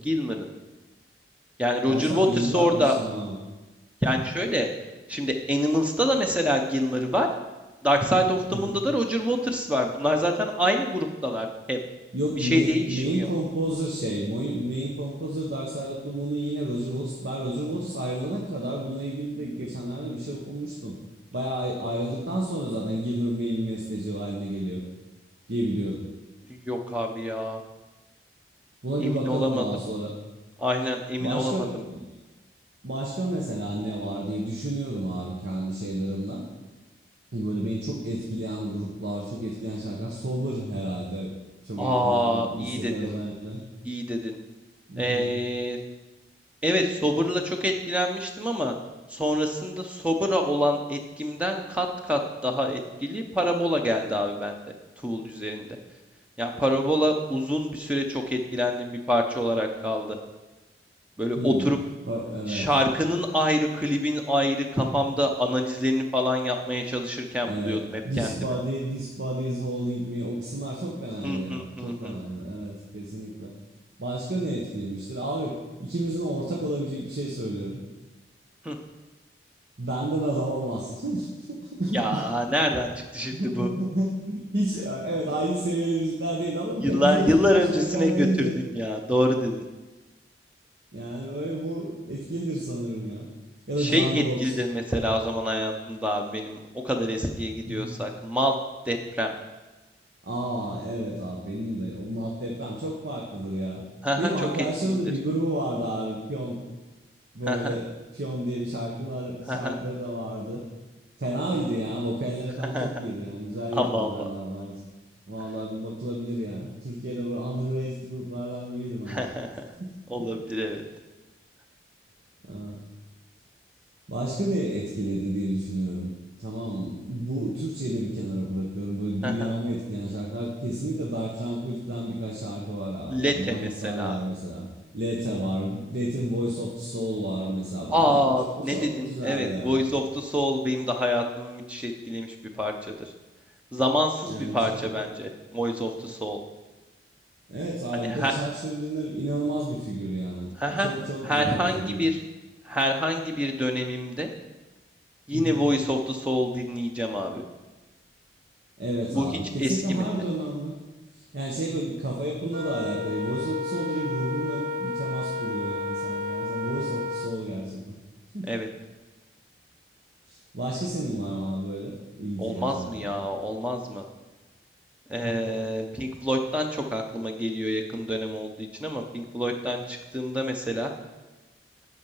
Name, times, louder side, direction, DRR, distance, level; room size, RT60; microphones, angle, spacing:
voice 1, 0.0-0.5 1.6-3.0 4.0-4.7 5.1-7.3 7.8-11.8 12.4-13.3 26.5-27.6 29.0-29.6 30.6-31.8 41.8-43.1 43.8-44.4 45.0-45.8 46.6-48.7 49.1-54.6 55.0-55.6 56.4-60.2 61.2-61.8 62.5-68.4 71.2-72.2 78.6-78.8 81.9-83.7 86.8-88.5 88.7-89.7 93.8-98.6 98.9-99.3 104.0-104.3 107.5-107.7 109.5-109.7 112.7-112.9 113.7-114.3 119.1-119.6 120.1-120.8 129.2-129.5 133.1-134.2 137.9-143.1 143.7-146.4 147.9-148.3 150.6-150.9 151.2-152.2 152.6-154.3 155.3-157.4 159.1-159.3 159.6-160.1 168.5-168.7 172.4-174.0 175.1-180.9, equal, 5° right, 4 dB, 0.6 m, -26 dB
voice 2, 1.8-3.4 8.5-8.8 12.1-21.0 21.3-24.8 25.5-26.1 28.8-30.1 31.2-32.0 32.8-36.5 37.3-41.3 41.6-43.6 44.9-45.3 61.4-61.7 62.1-62.7 67.4-73.5 74.0-77.8 79.8-82.3 83.3-88.6 90.9-93.3 93.7-94.6 97.6-97.9 100.2-103.8 104.2-106.6 107.3-107.9 108.1-110.6 111.2-114.8 115.3-119.3 119.8-119.9 120.2-120.3 122.4-122.8 124.1-126.1 126.4-134.7 134.9-139.8 144.3-144.8 147.5-152.0 155.3-155.6 158.8-160.7 161.1-167.9 168.3-168.5 170.3-173.1 175.2-175.4, right 1 dB, 75° right, -1 dB, 1.1 m, -30 dB
Wind instrument woodwind instrument, 162.5-167.4, left 3 dB, 55° right, 0.4 m, -31 dB
8.5 x 5.5 x 5.4 m, 1.2 s
head